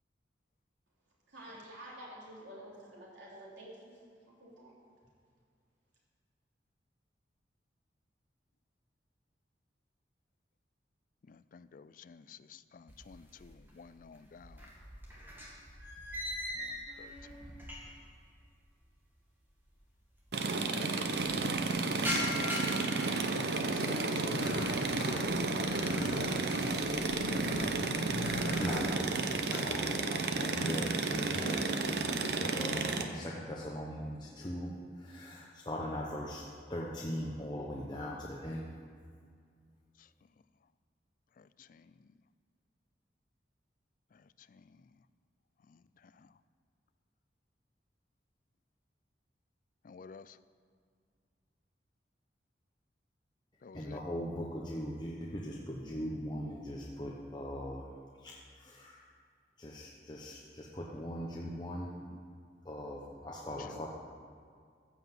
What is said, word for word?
ค่ะالعادة أكيد والمعتقدات أيضًا. Thank you for having that. I think that was Genesis uh, twenty-two, one on down. one thirteen. Second Thessalonians two, starting at verse thirteen all the way down to the end. thirteen, thirteen, down. And what else? That was in it. The whole book of Jude. You, you could just put Jude one and just put uh, just just just put one Jude one. Uh, I start I start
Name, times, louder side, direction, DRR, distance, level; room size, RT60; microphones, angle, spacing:
voice 1, 1.3-4.0 4.4-4.8, right 1 dB, 85° right, -5 dB, 3.6 m, -49 dB
voice 2, 11.5-12.2 12.7-13.5 13.8-14.5 23.8-24.8 26.9-27.7 30.3-30.6 49.9-50.2 53.6-54.0, left 5 dB, 50° left, 15 dB, 0.3 m, -48 dB
sound 1, 12.9-13.8 14.0-18.1 18.4-18.5 19.4-19.5 19.6-19.7 20.0-20.5 20.9-24.1 24.6-25.1 25.5-25.9 26.3-27.2, left 1 dB, 10° right, 2.0 m, -41 dB
River Motor Boat Jungle Cruise, 20.3-33.0, right 3 dB, 60° right, 0.8 m, -32 dB
sound 2, 24.2-29.8, left 1 dB, 70° left, 1.2 m, -41 dB
voice 3, 28.6-34.7 35.0-36.4 36.7-38.7 53.7-57.8 58.2-59.0 59.6-61.9 62.6-63.9, equal, 25° left, -4 dB, 0.9 m, -40 dB
14.5 x 5.8 x 7.4 m, 2.2 s
head